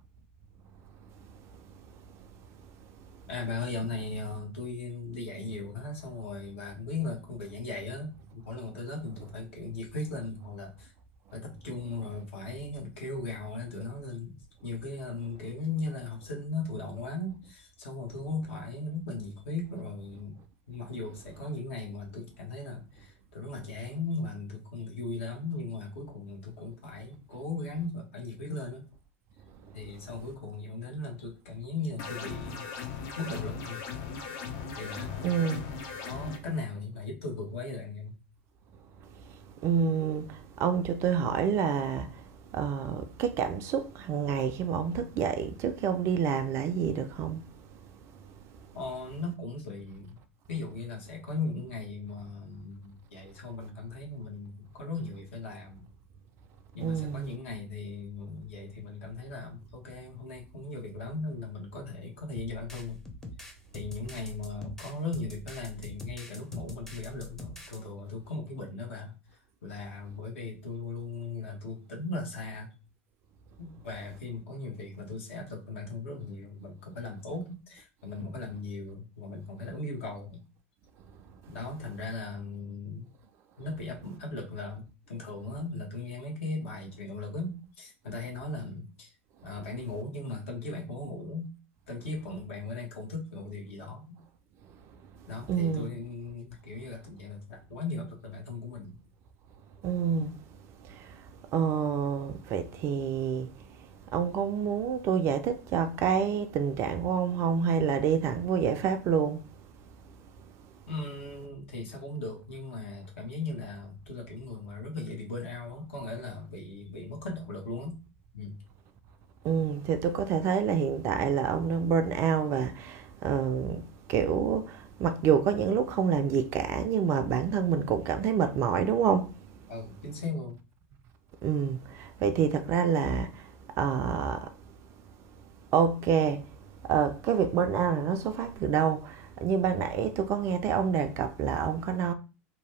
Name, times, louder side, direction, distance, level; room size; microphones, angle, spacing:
voice 1, 3.3-10.9 11.3-14.4 14.6-20.4 20.7-28.9 29.7-32.6 33.2-33.8 34.8-38.2 48.7-50.2 50.5-55.9 56.7-63.0 63.7-69.1 69.6-72.7 73.6-80.4 81.5-83.1 83.6-89.1 89.4-91.5 91.9-94.2 95.3-99.0 110.9-117.9 118.3-118.6 129.7-130.6, left 3 dB, 65° left, 1.0 m, -38 dB
sound 1, 32.0-36.4, left 6 dB, 50° left, 0.6 m, -38 dB
voice 2, 35.2-35.7 39.6-40.3 40.6-42.1 42.5-47.4 56.8-57.3 95.5-95.9 99.8-100.3 101.5-103.5 104.1-109.4 119.4-123.8 124.1-129.3 131.4-133.3 133.8-134.5 135.7-136.4 136.9-142.1, right 7 dB, 40° right, 0.4 m, -27 dB
sound 2, 62.4-67.8, left 1 dB, 5° left, 0.6 m, -45 dB
2.8 x 2.3 x 3.2 m
figure-of-eight pair, 85°, 7 cm